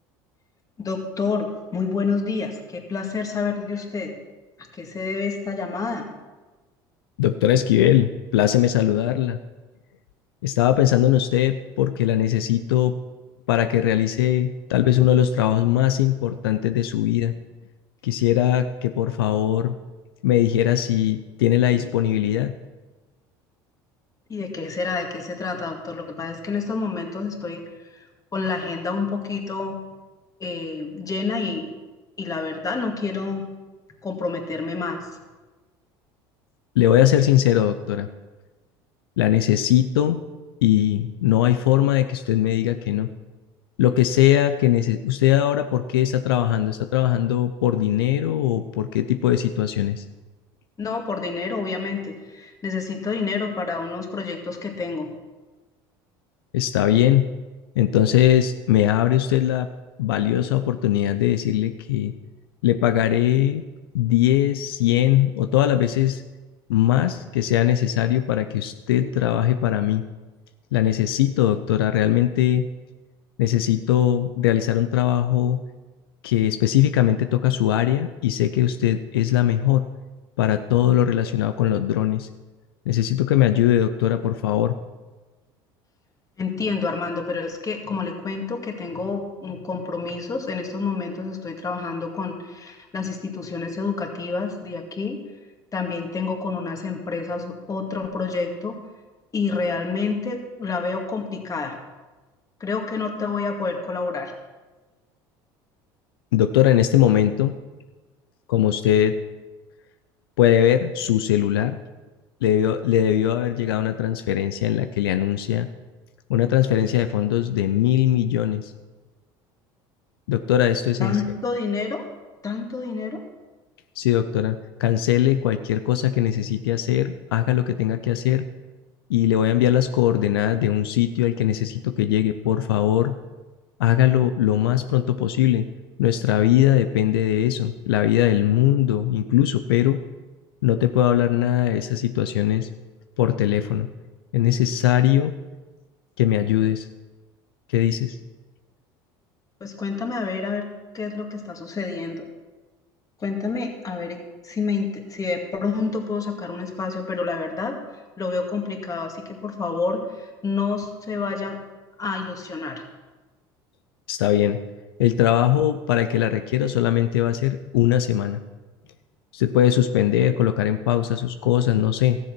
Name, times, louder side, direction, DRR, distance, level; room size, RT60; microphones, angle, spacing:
voice 1, 0.8-4.1 4.8-6.1 24.3-27.6 28.3-29.8 30.4-31.7 32.2-33.4 34.0-35.0 50.8-55.1 86.4-95.2 95.7-98.8 99.3-101.8 102.6-104.3 121.0-122.0 122.4-123.2 149.6-150.6 150.9-152.3 153.2-157.7 158.2-160.0 160.4-161.6 162.0-162.8, left 4 dB, 30° left, 2 dB, 2.1 m, -28 dB
voice 2, 7.2-9.4 10.4-13.0 13.5-17.3 18.0-19.8 20.2-22.6 36.8-38.1 39.2-40.3 40.6-43.1 43.8-50.0 56.5-57.3 57.8-59.7 60.0-62.1 62.6-63.6 63.9-66.2 66.7-70.0 70.7-72.7 73.4-75.6 76.2-79.9 80.4-82.3 82.9-84.8 106.3-107.5 108.5-109.1 110.4-111.8 112.4-115.7 116.3-118.7 120.3-121.2 124.0-128.5 129.1-133.2 133.8-135.7 136.0-140.0 140.6-142.7 143.2-143.9 144.3-145.3 146.2-146.9 147.7-148.2 164.1-164.6 165.0-168.4 169.3-172.2, left 12 dB, 90° left, 9 dB, 0.5 m, -20 dB
13.5 x 7.3 x 5.9 m, 1.2 s
hypercardioid pair, 80°, 12 cm